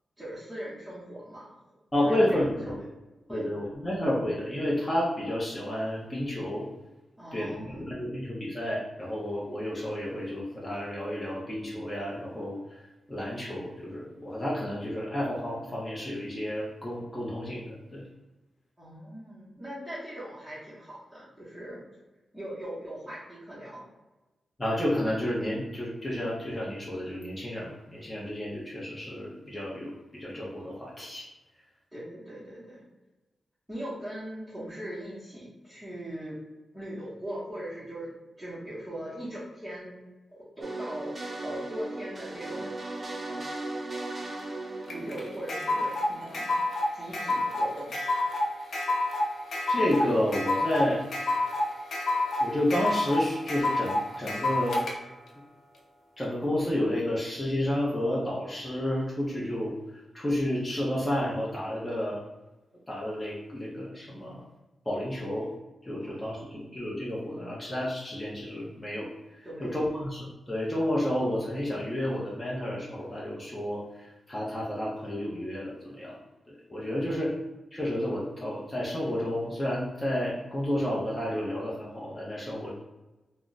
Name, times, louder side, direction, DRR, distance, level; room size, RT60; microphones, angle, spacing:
voice 1, 0.2-1.6 2.0-2.7 3.3-3.5 7.2-7.9 18.8-21.8 22.3-23.9 31.9-32.8 33.7-36.4 36.7-38.1 38.4-40.0 40.3-41.2 41.4-42.7 43.3-43.5 44.9-46.5 46.9-48.1 66.0-66.5 69.4-69.8, right 1 dB, ahead, -10 dB, 1.0 m, -40 dB
voice 2, 1.9-2.8 3.3-6.7 7.3-12.6 13.1-18.0 24.6-31.3 49.7-51.0 51.3-51.4 52.4-54.8 56.2-62.2 62.9-64.4 64.9-65.5 65.8-69.1 69.6-76.1 76.5-77.3 77.7-82.7, left 1 dB, 20° left, -6 dB, 0.6 m, -31 dB
sound 1, 40.6-46.4, right 2 dB, 35° right, 0.5 m, -37 dB
sound 2, 44.9-54.9, left 2 dB, 70° left, 0.6 m, -28 dB
2.3 x 2.1 x 3.8 m, 1.1 s
cardioid pair, 65°, 0 cm